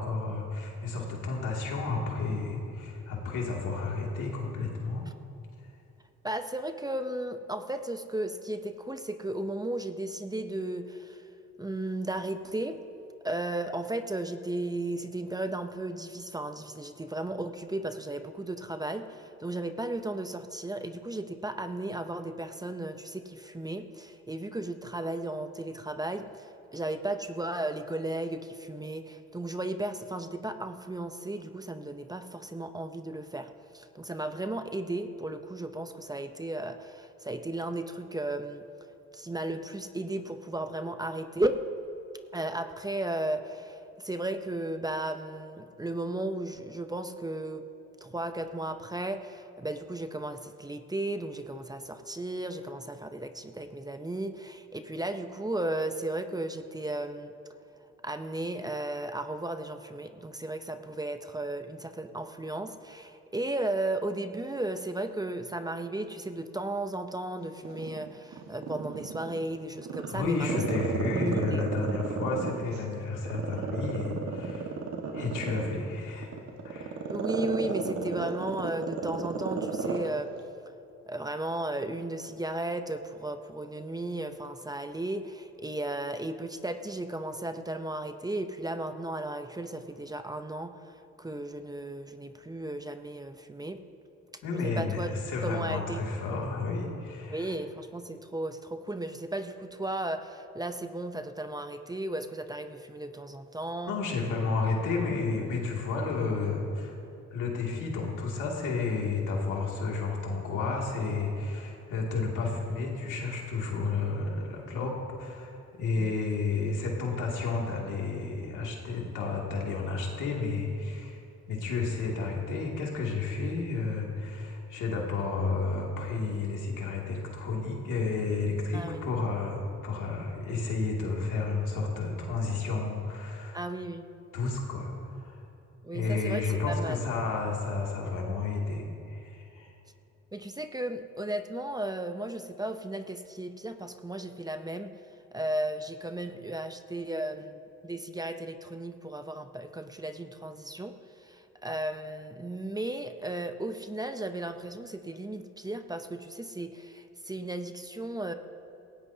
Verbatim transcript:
une sorte de tentation après, après avoir arrêté complètement. Bah, c'est vrai que, hum, en fait, ce que, ce qui était cool, c'est qu'au moment où j'ai décidé de, hum, d'arrêter, euh, en fait, j'étais, c'était une période un peu difficile, enfin, difficile, j'étais vraiment occupée parce que j'avais beaucoup de travail, donc j'avais pas le temps de sortir, et du coup, j'étais pas amenée à voir des personnes, tu sais, qui fumaient, et vu que je travaillais en télétravail, j'avais pas, tu vois, euh, les collègues qui fumaient, donc je voyais personne, enfin, j'étais pas influencée, du coup, ça me donnait pas forcément envie de le faire. Donc ça m'a vraiment aidé. Pour le coup, je pense que ça a été, euh, ça a été l'un des trucs euh, qui m'a le plus aidé pour pouvoir vraiment arrêter. Euh, après, euh, c'est vrai que bah, hum, le moment où je, je pense que trois, quatre mois après, bah, du coup, j'ai commencé c'était l'été, donc j'ai commencé à sortir, j'ai commencé à faire des activités avec mes amis. Et puis là, du coup, euh, c'est vrai que j'étais euh, amenée euh, à revoir des gens fumer. Donc c'est vrai que ça pouvait être euh, une certaine influence. Et euh, au début, euh, c'est vrai que ça m'arrivait, tu sais, de temps en temps de fumer euh, euh, pendant des soirées, des choses comme ça. Mais Oui, maintenant, je c'est t'ai vu euh, la dernière fois, c'était l'anniversaire d'un ami et, et tu avais. oui, oui, mais c'était vraiment euh, de temps en temps, tu sais, euh, euh, vraiment euh, une de cigarettes pour, euh, pour une nuit, enfin ça allait. Et, euh, et petit à petit, j'ai commencé à totalement arrêter. Et puis là, maintenant, à l'heure actuelle, ça fait déjà un an que je ne, je n'ai plus euh, jamais euh, fumé. Oui, Je sais pas toi, mais c'est comment a vraiment été. très fort, oui. Oui, franchement, c'est trop, c'est trop cool. Mais je sais pas, du coup, toi, euh, là, c'est bon, t'as totalement arrêté, ou est-ce que ça t'arrive de fumer de temps en temps? Non, j'ai vraiment arrêté, mais, mais tu vois, le, le défi dans tout ça, c'est d'avoir ce genre d'angoisse et euh, de ne pas fumer. Tu cherches toujours le- la clope et cette tentation d'aller acheter, d'a- d'aller en acheter, mais, mais tu essaies d'arrêter. Qu'est-ce que j'ai fait? Euh, j'ai d'abord euh, pris les cigarettes électroniques et Ah électriques oui. pour, euh, pour euh, essayer de faire une sorte de transition Ah oui, oui. douce, quoi. Oui, ça, c'est Et vrai que je c'est pas pense que mal. ça, ça, ça a vraiment aidé. Mais tu sais que honnêtement, euh, moi je sais pas au final qu'est-ce qui est pire parce que moi j'ai fait la même. Euh, j'ai quand même eu à acheter euh, des cigarettes électroniques pour avoir un, pa- comme tu l'as dit, une transition. Euh, mais euh, au final, j'avais l'impression que c'était limite pire parce que tu sais, c'est c'est une addiction. euh,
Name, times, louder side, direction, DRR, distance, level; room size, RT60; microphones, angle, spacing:
voice 1, 0.0-5.1 70.1-74.7 75.1-76.3 76.6-77.0 94.4-97.5 103.8-106.9 107.3-121.2 121.5-133.6 134.3-135.4 135.9-139.8, left 4 dB, 85° left, -2 dB, 2.6 m, -31 dB
voice 2, 6.2-11.3 11.6-12.8 13.2-38.6 39.1-41.5 42.3-47.6 48.0-57.3 58.0-70.6 71.1-71.6 77.1-80.3 81.1-93.8 94.5-96.0 97.3-104.0 116.0-116.1 128.7-129.0 133.5-134.1 135.8-137.0 140.3-144.9 145.3-158.3, right 1 dB, 15° right, 8 dB, 0.7 m, -35 dB
Growling, 67.6-69.4 69.8-72.8 73.3-80.1 80.4-80.5, right 5 dB, 70° right, 1.7 m, -33 dB
18.0 x 16.5 x 2.8 m, 2.9 s
cardioid pair, 90°, 30 cm